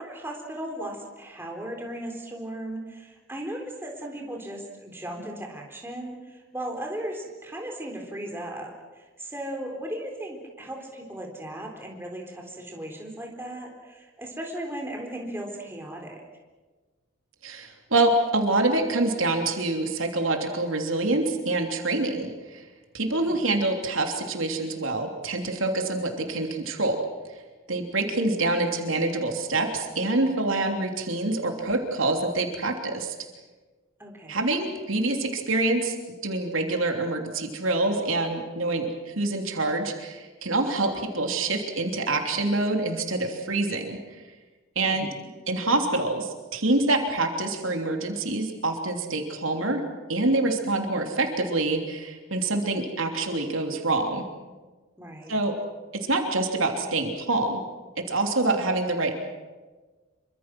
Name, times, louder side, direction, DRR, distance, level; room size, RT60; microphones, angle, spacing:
voice 1, 0.0-16.2 23.2-23.3 34.0-34.5 44.8-45.2 55.0-55.3, right 1 dB, 10° right, 1 dB, 3.9 m, -37 dB
voice 2, 17.4-22.6 22.9-27.0 27.7-33.1 34.3-35.9 36.2-44.0 44.7-45.1 45.5-49.8 50.1-54.2 55.3-55.5 55.9-57.6 58.0-59.2, right 2 dB, 80° right, 3 dB, 3.2 m, -26 dB
27.0 x 24.5 x 6.1 m, 1.3 s
head